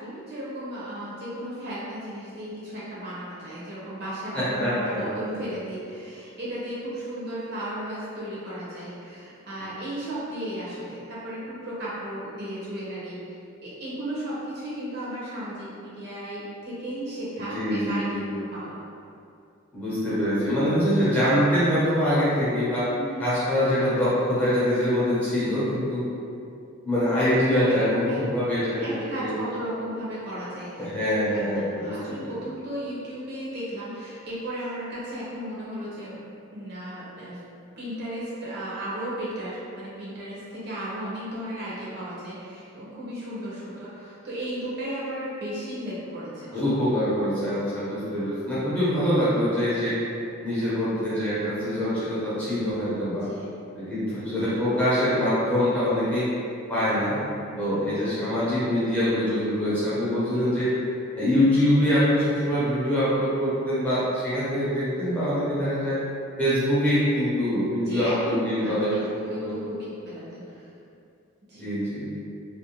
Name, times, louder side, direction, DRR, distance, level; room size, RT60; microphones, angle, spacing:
voice 1, 0.0-13.2 13.6-18.8 22.9-23.3 28.1-28.2 28.7-36.2 36.5-37.4 37.8-46.6 53.2-53.5 60.2-60.4 67.9-70.7 71.5-71.6, right 1 dB, 50° right, -8 dB, 0.7 m, -35 dB
voice 2, 4.3-5.1 17.5-18.2 19.7-22.9 23.2-26.0 26.8-29.3 30.8-32.3 46.5-50.0 50.4-53.3 53.8-56.3 56.7-57.2 57.6-60.7 61.1-66.0 66.4-69.1 69.4-69.6 71.6-72.1, equal, 5° left, -11 dB, 0.6 m, -24 dB
2.5 x 2.0 x 2.8 m, 2.5 s
head